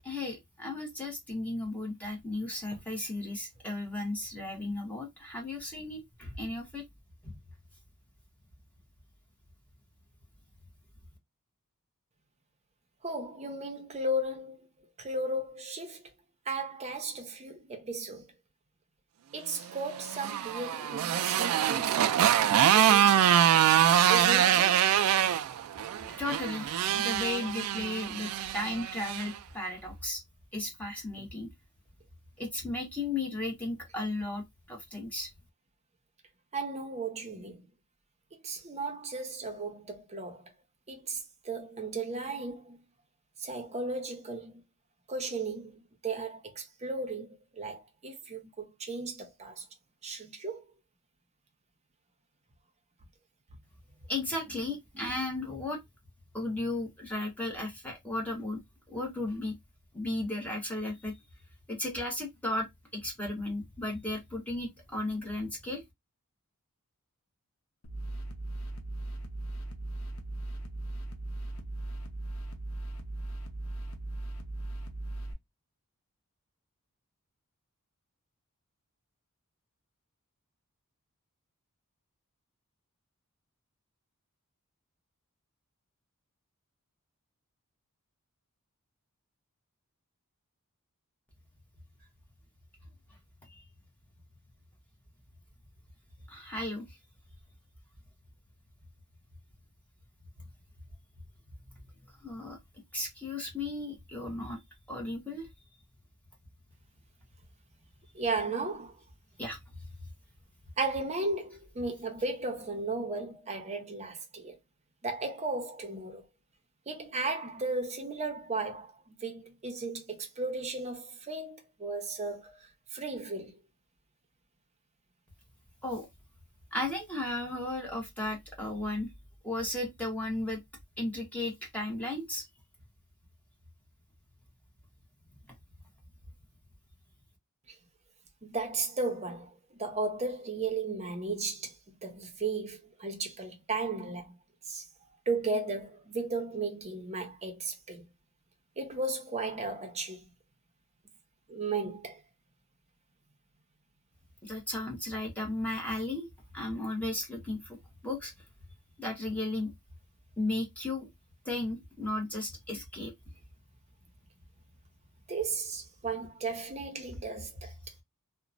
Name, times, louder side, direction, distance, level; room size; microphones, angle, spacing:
voice 1, 0.0-6.8 7.2-7.3 25.9-26.7 26.9-30.2 30.5-31.5 32.4-34.4 34.7-35.3 54.1-55.8 56.3-58.6 58.9-59.5 59.9-61.2 61.7-62.7 62.9-65.8 96.3-96.8 102.2-102.6 102.9-104.6 104.9-105.5 109.4-109.6 125.8-126.1 126.7-129.1 129.4-130.6 131.0-132.4 154.4-156.3 156.5-157.8 158.0-158.3 159.0-159.7 160.4-161.1 161.4-163.1, left 2 dB, 5° left, 0.9 m, -35 dB
voice 2, 13.0-14.6 15.0-16.0 16.5-18.3 19.3-22.4 22.7-23.2 24.1-24.9 36.5-37.7 38.4-40.5 40.9-42.8 43.4-44.6 45.1-49.6 50.0-50.6 54.9-55.2 108.1-109.0 110.8-114.6 115.0-116.3 116.9-122.6 122.9-123.5 138.4-139.5 139.8-141.7 142.0-144.3 144.7-144.8 145.3-148.1 148.8-150.3 151.5-152.2 165.3-167.7, right 3 dB, 30° right, 0.7 m, -35 dB
Motorcycle, 19.9-29.3, right 10 dB, 85° right, 0.3 m, -24 dB
sound 1, 67.8-75.3, right 2 dB, 70° left, 0.7 m, -38 dB
2.9 x 2.1 x 2.5 m
head